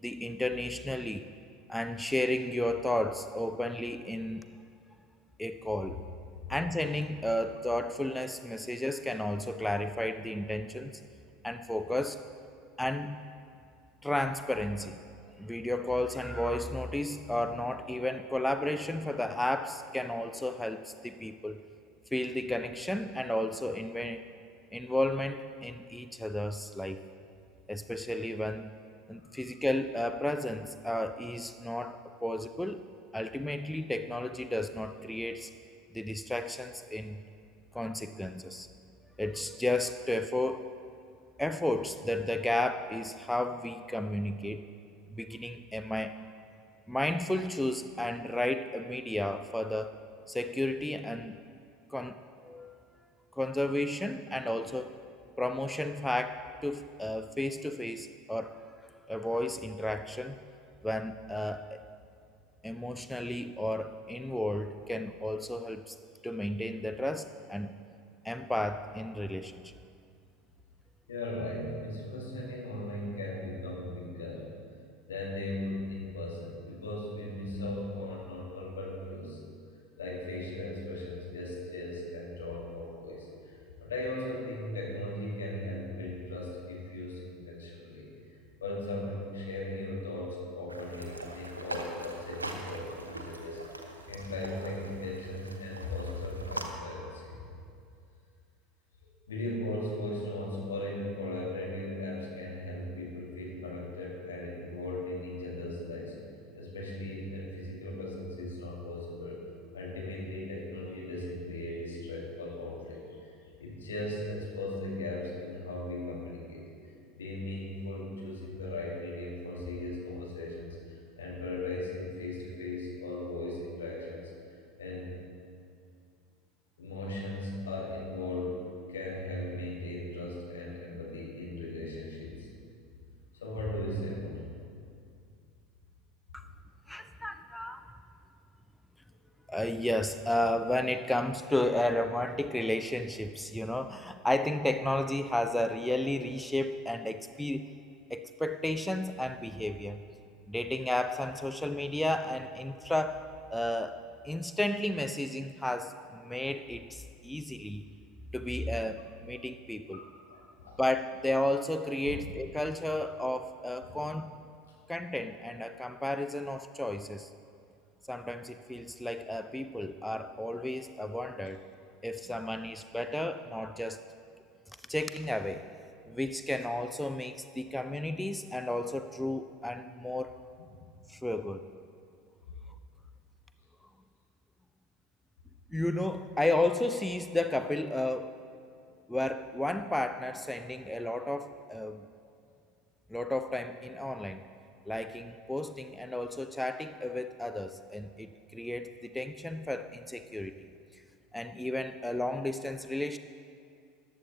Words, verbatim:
the internationally and sharing your thoughts openly in a call and sending uh, thoughtfulness messages can also clarify the intentions and focus and transparency. Video calls and voice notice or not even collaboration for the apps can also helps the people feel the connection and also inve- involvement in each other's life, especially when physical uh, presence uh, is not possible. Ultimately, technology does not create the distractions in consequences. It's just effort, efforts that the gap is how we communicate, beginning a mi- mindful choose and right media for the security and con- conservation and also promotion fact to face to face or a voice interaction when uh, emotionally or involved can also helps to maintain the trust and empath in relationship. You're right. Misunderstanding online can become bigger than they would in person because we miss out on nonverbal cues like facial expressions, gestures, and tone of voice. But I also think technology can help build trust if used intentionally. For example, sharing your thoughts openly in calls or sending thoughtful messages can clarify intentions and foster transparency. Video calls, voice notes, or even collaborative apps can help people feel connected and involved in each other's lives, especially when physical presence is not possible. Ultimately, technology doesn't create strife or conflict. It just exposes the gaps in how we communicate. Being meaningful, choosing the right medium for serious conversations, and prioritizing face to face or voice interactions when emotions are involved can help maintain trust and empathy in relationships. So, what do you say more? Uh, yes, uh, when it comes to uh, romantic relationships, you know, I think technology has a really reshaped and expe- expectations and behavior. Dating apps and social media and infra uh, instantly messaging has made it easily to be uh, meeting people, but they also creates a culture of uh, con- content and a comparison of choices. Sometimes it feels like uh, people are always uh, wondered if someone is better, not just checking away, which can also makes the communities and also true and more frugal. You know, I also sees the couple uh, where one partner sending a lot of uh, lot of time in online liking posting and also chatting with others, and it creates the tension for insecurity and even a long distance relation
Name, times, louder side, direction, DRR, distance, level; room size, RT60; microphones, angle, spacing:
voice 1, 0.0-1.3 1.7-4.5 5.4-6.0 6.5-11.0 11.4-12.2 12.8-13.2 14.0-15.0 15.4-21.6 22.1-24.3 24.7-27.0 27.7-28.7 29.1-32.8 33.1-35.5 35.9-37.2 37.7-38.7 39.2-40.7 41.4-44.6 45.1-46.2 46.9-49.9 50.3-51.4 51.9-52.8 53.3-55.0 55.4-58.6 59.1-60.4 60.8-61.8 62.6-66.0 66.2-67.7 68.2-69.7 136.3-136.5 136.9-137.8 139.5-147.7 148.1-150.0 150.5-153.3 153.5-154.0 154.2-157.8 158.3-160.0 160.8-164.3 164.9-167.3 168.1-171.6 172.0-174.0 174.9-175.6 176.1-180.3 181.1-181.7 185.7-188.4 189.1-192.0 193.1-194.4 194.9-200.6 200.9-201.0 201.3-203.2, left 1 dB, 5° left, 9 dB, 0.4 m, -33 dB
voice 2, 71.1-74.5 75.1-79.4 80.0-88.1 88.6-97.4 99.3-106.2 106.5-109.4 109.7-113.3 113.6-116.7 117.2-125.1 126.8-128.6 128.9-132.5 133.3-134.5 159.9-160.8 162.0-162.1 163.8-164.0 180.6-180.7 188.7-188.9, left 2 dB, 70° left, -2 dB, 2.3 m, -38 dB
sound 1, 90.7-96.7, right 2 dB, 80° right, 0.8 m, -42 dB
14.0 x 10.0 x 4.1 m, 2.4 s
figure-of-eight pair, 75°, 0 cm